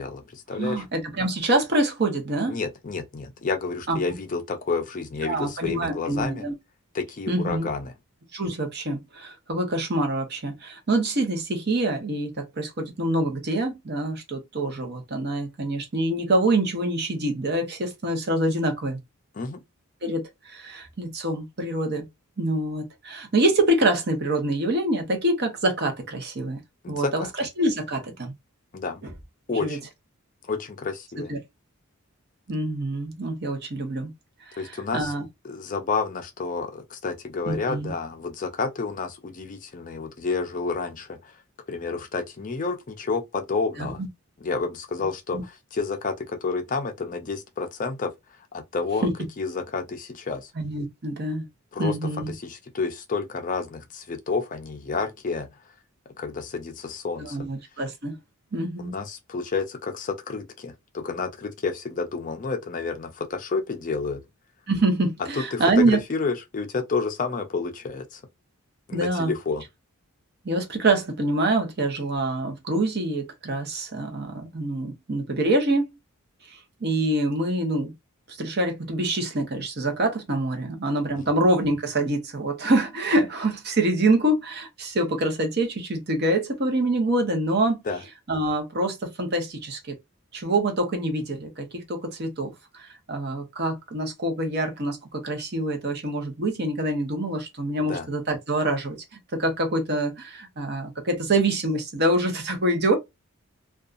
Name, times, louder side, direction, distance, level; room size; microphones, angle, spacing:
voice 1, 0.0-0.8 2.5-6.4 6.9-7.9 19.4-19.6 26.8-27.3 28.7-29.0 29.5-29.8 30.5-31.3 34.6-35.1 35.4-41.4 41.7-44.0 44.4-48.1 48.5-49.1 49.4-50.5 51.7-52.0 52.3-55.5 56.2-57.4 58.8-64.2 65.3-68.2 68.9-69.6 81.3-81.4 87.9-88.0 97.8-98.1, left 4 dB, 35° left, 0.4 m, -30 dB
voice 2, 0.6-2.6 3.9-4.0 5.2-6.5 7.3-7.7 8.3-19.0 20.0-22.1 22.4-26.6 26.9-28.3 29.0-29.1 29.6-29.8 31.3-31.4 32.5-34.1 34.5-35.2 37.5-37.9 43.8-44.1 45.3-45.4 49.0-49.1 50.6-51.4 51.8-52.3 57.2-58.1 58.5-58.9 64.7-66.0 68.9-69.3 70.4-75.9 76.5-77.9 78.3-87.8 88.3-89.9 90.3-99.0 99.3-103.0, right 1 dB, 45° right, 0.8 m, -25 dB
2.6 x 2.3 x 2.4 m
head